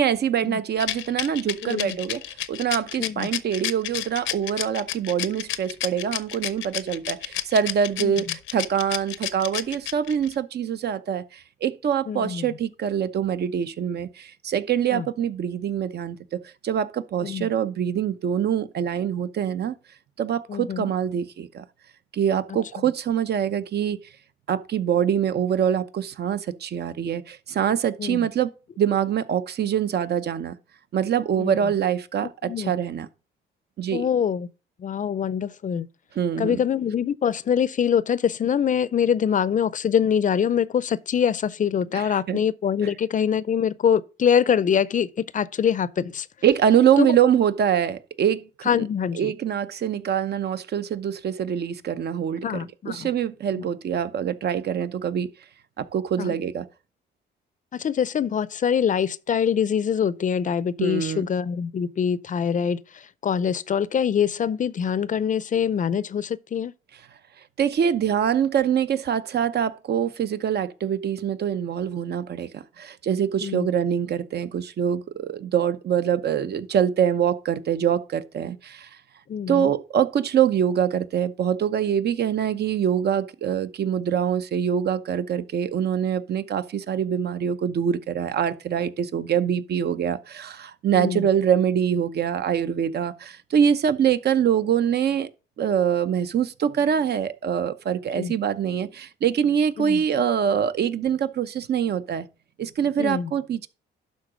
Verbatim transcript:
ऐसे ही बैठना चाहिए। आप जितना ना झुक कर बैठोगे उतना आपकी स्पाइन टेढ़ी होगी, उतना ओवरऑल आपकी बॉडी में स्ट्रेस पड़ेगा। हमको नहीं पता चलता है, सर दर्द, थकान, थकावट, ये सब इन सब चीज़ों से आता है। एक तो आप पॉस्चर हुँ, ठीक कर लेते हो मेडिटेशन में, सेकेंडली हाँ, आप अपनी ब्रीदिंग में ध्यान देते हो। जब आपका हुँ, पॉस्चर और ब्रीदिंग दोनों अलाइन होते हैं ना, तब आप हुँ, खुद हुँ, कमाल देखिएगा कि आपको अच्छा, खुद समझ आएगा कि आपकी बॉडी में ओवरऑल आपको साँस अच्छी आ रही है। साँस अच्छी हुँ, मतलब दिमाग में ऑक्सीजन ज़्यादा जाना, मतलब हुँ, ओवरऑल लाइफ़ का अच्छा ओके। रहना। जी। ओह! Wow wonderful. हुँ, हुँ। कभी-कभी मुझे भी पर्सनली फ़ील होता है जैसे ना मैं मेरे दिमाग में ऑक्सीजन नहीं जा रही है और मेरे को सच्ची ऐसा फ़ील होता है और आपने ये पॉइंट देके कहीं न कहीं मेरे को क्लियर कर दिया कि इट एक्चुअली हैपेंस। एक तो अनुलोम-विलोम होता है। एक हाँ जी, हाँ जी। एक नाक से निकालना, नॉस्ट्रिल से दूसरे से रिलीज़ करना होल्ड हाँ, करके। हाँ, उससे भी हेल्प हाँ, होती है। आप अगर ट्राई करें तो कभी आपको खुद हाँ। लगेगा। अच्छा जैसे बहुत सारी लाइफ़स्टाइल डिज़ीज़ेज़ होती हैं डायबिटीज़, हुँ। शुगर, बीपी, थायराइड, कोलेस्ट्रॉल क्या ये सब भी ध्यान करने से मैनेज हो सकती हैं? देखिए, ध्यान करने के साथ-साथ आपको फ़िज़िकल एक्टिविटीज़ में तो इन्वॉल्व होना पड़ेगा। जैसे कुछ लोग हुँ, रनिंग करते हैं, कुछ लोग अ, दौड़ मतलब अ, चलते हैं, वॉक करते हैं, जॉग करते हैं। हुँ, तो हुँ, और कुछ लोग योगा करते हैं। बहुतों का ये भी कहना है कि योगा क अ, की मुद्राओं से योगा कर कर के उन्होंने अपने काफ़ी सारी बीमारियों को दूर करा है। आर्थराइटिस हो गया, बीपी हो गया, हुँ, नेचुरल रेमेडी हो गया, आयुर्वेदा। तो ये सब लेकर लोगों ने अ, महसूस तो करा है अ, फ़र्क, हुँ, ऐसी बात नहीं है। लेकिन ये हुँ, कोई अ, एक दिन का प्रोसेस नहीं होता है। इसके लिए फिर हुँ, आपको पीछे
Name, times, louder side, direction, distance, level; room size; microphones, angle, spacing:
voice 1, 0.0-19.8 20.2-21.6 22.1-24.0 24.5-28.5 28.8-30.6 30.9-33.1 33.8-34.1 36.2-36.6 41.9-42.4 46.4-48.7 49.1-52.5 52.9-55.3 55.8-56.7 60.8-61.2 67.6-78.9 79.5-95.3 95.6-102.3 102.6-103.7, right 8 dB, 55° right, 0.8 m, -24 dB
Rattle, 0.8-10.3, left 12 dB, 75° left, 0.7 m, -30 dB
voice 2, 1.6-2.0 3.0-3.3 8.0-8.4 12.1-12.6 14.9-15.1 17.2-17.5 20.5-20.9 22.5-22.8 28.0-28.3 31.4-31.7 32.2-32.7 33.9-34.5 34.8-35.9 36.4-46.3 47.0-47.1 48.7-49.3 52.4-53.1 53.6-53.7 56.2-56.4 57.7-66.7 73.4-73.7 79.3-79.7 90.9-91.3 98.2-98.3 99.8-100.0 103.0-103.3, left 8 dB, 40° left, 0.5 m, -24 dB
11.5 x 3.9 x 5.0 m
cardioid pair, 90°, 20 cm